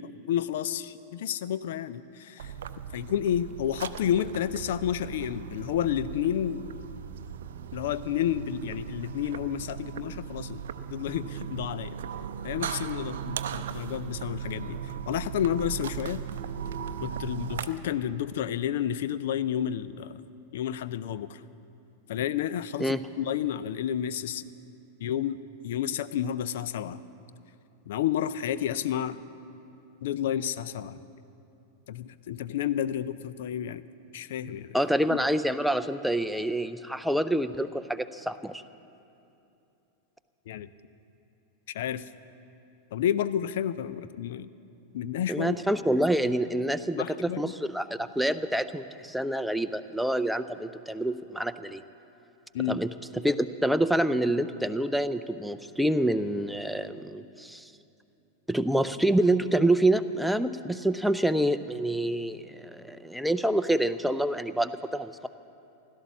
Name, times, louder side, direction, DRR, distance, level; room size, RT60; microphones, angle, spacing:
voice 1, 0.3-2.5 2.9-6.7 7.7-10.6 10.9-12.0 12.4-16.2 17.0-20.2 20.5-21.4 22.1-24.4 25.0-25.4 25.6-27.0 27.9-29.2 30.0-31.0 31.9-33.8 34.1-34.8 40.5-40.7 41.7-42.0 42.9-44.5 44.9-45.6 47.0-47.5 52.5-52.8, left 10 dB, 55° left, 15 dB, 0.5 m, -30 dB
sound 1, 2.4-17.7, right 8 dB, 60° right, 0.5 m, -37 dB
voice 2, 34.7-38.6 45.3-51.8 52.7-57.7 58.5-65.3, right 1 dB, ahead, 10 dB, 0.5 m, -27 dB
16.0 x 12.5 x 7.1 m, 2.8 s
figure-of-eight pair, 90°, 0 cm